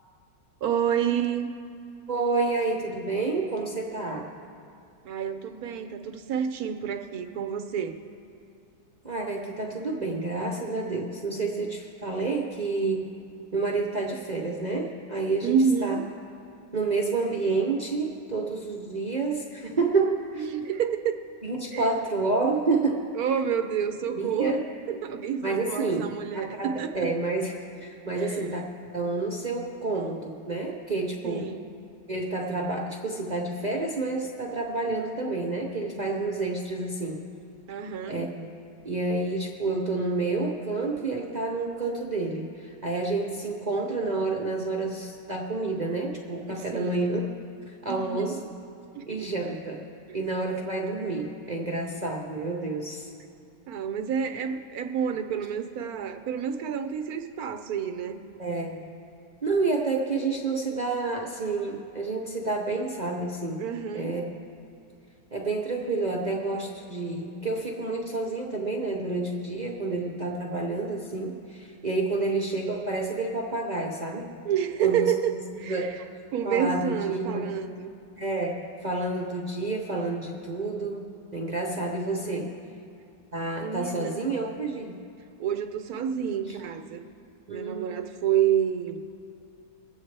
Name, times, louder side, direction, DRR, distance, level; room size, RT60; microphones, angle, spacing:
voice 1, 0.6-1.5 5.0-8.0 15.4-16.1 20.4-21.1 21.7-22.0 23.1-24.5 24.9-27.1 28.1-28.6 31.2-31.6 37.7-38.3 46.5-47.0 47.9-48.4 48.9-49.0 50.1-50.3 53.7-58.2 63.6-64.2 74.4-76.0 76.3-77.9 82.1-82.6 83.6-84.2 85.4-87.1 87.5-89.0, right 8 dB, 70° right, 7 dB, 1.1 m, -29 dB
voice 2, 2.1-4.3 9.0-13.0 13.5-16.0 16.7-20.5 21.4-23.0 24.2-24.6 25.4-28.7 28.9-31.5 32.1-37.2 38.1-38.5 38.8-47.2 47.7-48.4 49.1-49.8 50.1-53.1 58.4-58.9 59.4-63.6 63.9-64.3 65.3-74.4 74.8-75.1 75.7-76.0 76.4-77.5 78.2-82.5 83.3-85.0 87.5-88.0, right 3 dB, 35° right, -2 dB, 0.8 m, -29 dB
23.5 x 8.6 x 3.3 m, 2.6 s
omnidirectional pair, 1.8 m